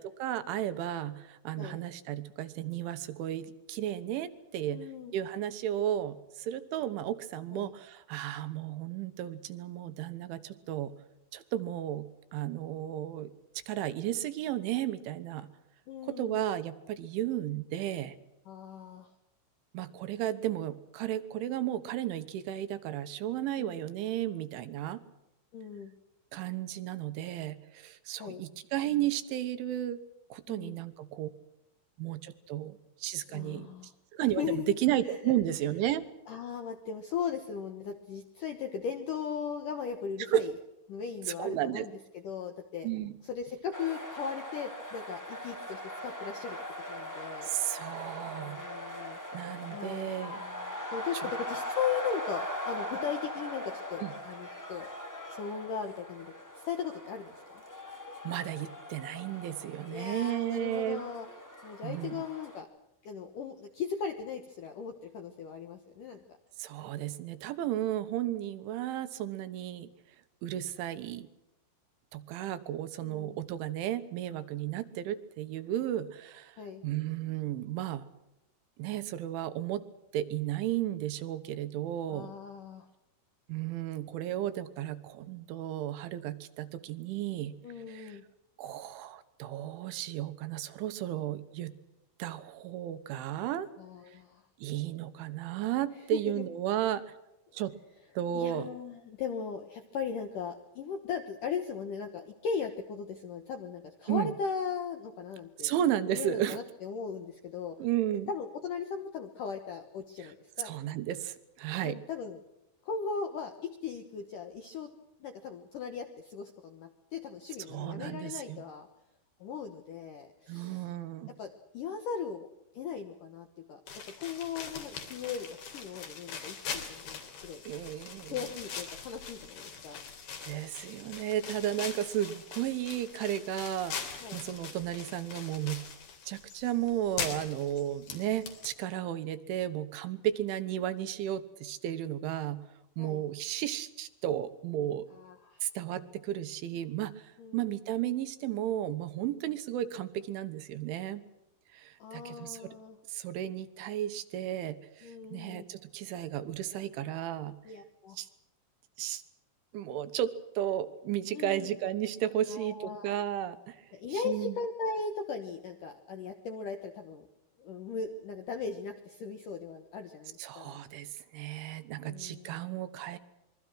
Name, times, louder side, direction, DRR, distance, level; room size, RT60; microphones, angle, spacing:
voice 1, 0.0-10.9 11.3-13.3 13.7-15.5 16.0-18.2 19.7-25.0 26.3-30.0 30.3-31.3 32.0-33.7 34.1-36.0 40.3-40.5 41.3-41.9 42.8-43.2 47.4-48.6 49.3-50.4 50.7-50.9 51.1-51.3 54.0-54.1 58.3-61.0 61.8-62.3 66.6-69.9 70.4-71.3 72.1-78.1 78.8-79.8 80.1-82.3 83.5-87.6 87.9-88.2 88.6-91.8 92.2-93.7 94.1-94.2 94.6-97.2 97.5-97.8 98.2-98.7 104.1-104.3 105.6-106.6 107.8-108.3 110.2-110.3 110.6-112.0 117.6-118.6 120.5-121.3 127.7-128.5 130.4-135.8 136.3-142.6 143.0-145.1 145.6-151.2 151.7-152.8 153.1-157.6 158.1-158.3 159.0-159.2 159.7-164.6 170.4-173.2, right 12 dB, 75° right, 11 dB, 3.4 m, -34 dB
voice 2, 4.7-5.1 7.5-7.7 15.9-16.4 18.5-19.1 23.6-23.8 25.5-25.9 28.2-28.4 30.5-30.8 33.3-33.9 34.2-34.8 35.1-35.3 36.3-40.5 40.9-42.9 43.2-46.6 46.8-47.5 47.8-47.9 48.3-49.2 49.7-54.9 55.3-57.6 59.9-61.3 61.6-62.7 63.0-66.2 73.0-73.4 76.6-76.8 82.1-82.9 87.6-88.2 93.8-94.4 96.1-96.5 98.3-105.7 106.1-107.8 108.3-110.7 111.8-112.4 112.9-114.9 115.2-118.9 119.4-120.9 121.4-122.5 122.7-123.8 124.2-127.6 128.3-130.0 134.2-134.4 143.0-143.2 145.1-145.7 147.4-147.6 152.0-153.0 155.0-155.7 157.6-158.2 161.3-161.7 162.5-163.1 163.9-167.2 167.6-170.8 172.0-172.6, left 6 dB, 70° left, 6 dB, 2.0 m, -38 dB
sound 1, 43.7-62.6, left 1 dB, 15° left, 0.6 m, -41 dB
sound 2, 123.9-138.7, left 6 dB, 55° left, 4.8 m, -42 dB
26.0 x 22.5 x 6.2 m, 0.91 s
omnidirectional pair, 5.7 m